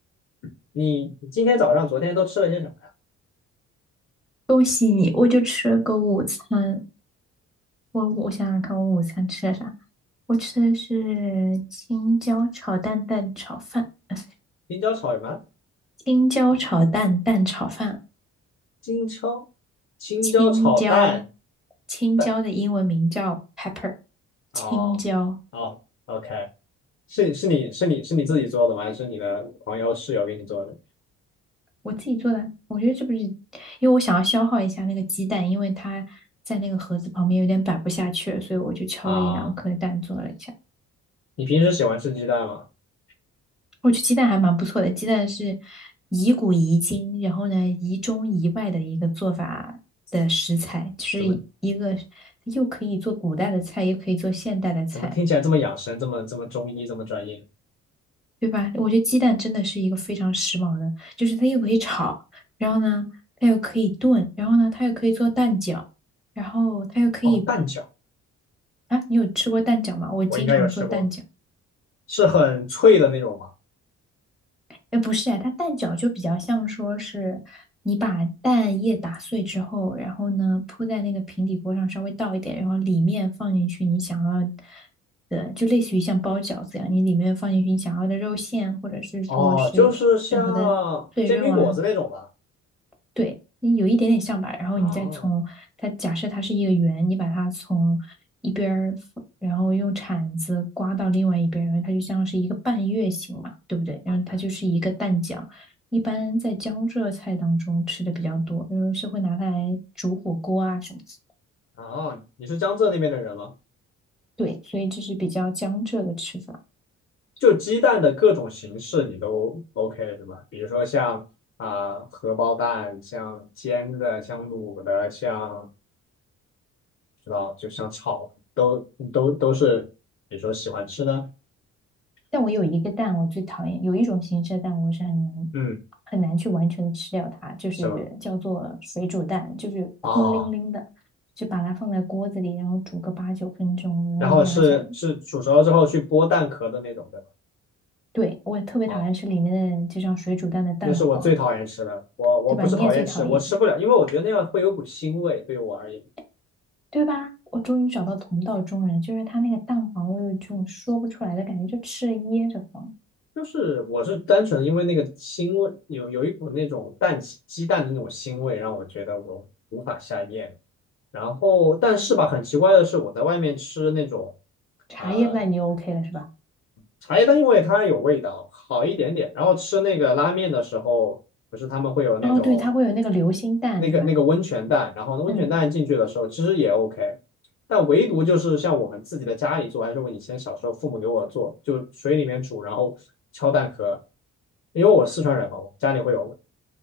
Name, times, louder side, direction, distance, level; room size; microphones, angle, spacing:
voice 1, 0.7-2.7 14.7-15.4 18.8-19.4 20.0-21.2 22.2-22.3 24.5-25.0 25.5-25.7 26.1-26.5 27.1-30.7 39.0-39.5 41.4-42.6 51.2-51.4 54.9-57.4 67.2-67.8 70.3-71.0 72.1-73.5 89.3-92.3 94.8-95.2 104.1-104.2 111.8-113.5 117.4-121.2 121.6-125.7 127.3-128.3 128.6-129.8 130.3-131.3 135.5-135.8 137.7-138.0 140.0-140.5 144.2-147.0 148.9-149.1 150.8-156.0 163.4-169.4 169.7-170.5 171.1-174.3 175.0-175.3 177.1-181.2 181.5-182.6 183.8-187.2 187.7-193.0 193.3-194.0 194.7-196.3, left 5 dB, 45° left, 0.5 m, -22 dB
voice 2, 4.5-6.8 7.9-9.7 10.3-13.8 14.1-14.2 16.1-18.0 20.2-21.2 21.9-23.9 24.5-25.4 31.8-36.2 36.5-40.5 43.8-49.7 50.1-55.1 58.4-62.2 62.6-63.1 63.4-65.8 66.4-67.5 68.9-71.2 74.9-84.8 85.3-89.9 90.3-90.7 91.2-91.8 93.2-93.4 93.6-98.0 98.4-99.0 99.4-105.7 105.9-111.0 114.4-116.3 132.3-135.5 136.1-140.8 141.4-144.6 148.1-151.3 152.5-153.4 156.9-162.9 174.9-176.2 182.2-184.1 185.3-185.5, right 1 dB, ahead, 0.7 m, -24 dB
2.5 x 2.1 x 2.4 m
cardioid pair, 90°, 30 cm